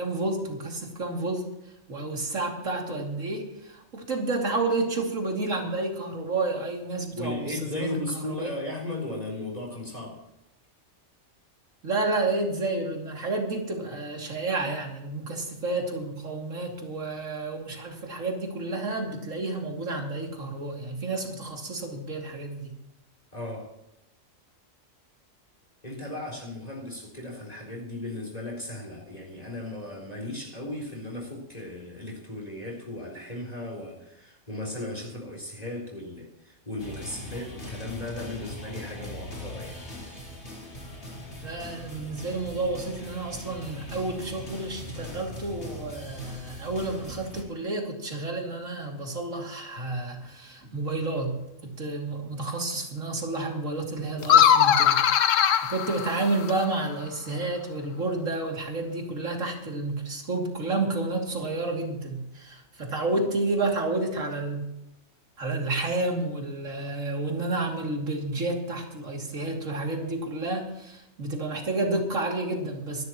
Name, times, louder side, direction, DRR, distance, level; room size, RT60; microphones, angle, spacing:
voice 1, 0.0-1.4 1.9-8.5 11.8-22.8 41.4-64.8 65.4-73.0, right 2 dB, 75° right, 1 dB, 3.2 m, -30 dB
voice 2, 7.1-10.2 23.3-23.7 25.8-39.8, left 1 dB, 30° left, -1 dB, 4.1 m, -36 dB
sound 1, 36.8-47.4, left 1 dB, 55° left, 3.9 m, -40 dB
sound 2, 54.2-56.7, left 9 dB, 75° left, 1.1 m, -20 dB
24.0 x 13.0 x 3.1 m, 0.87 s
omnidirectional pair, 1.3 m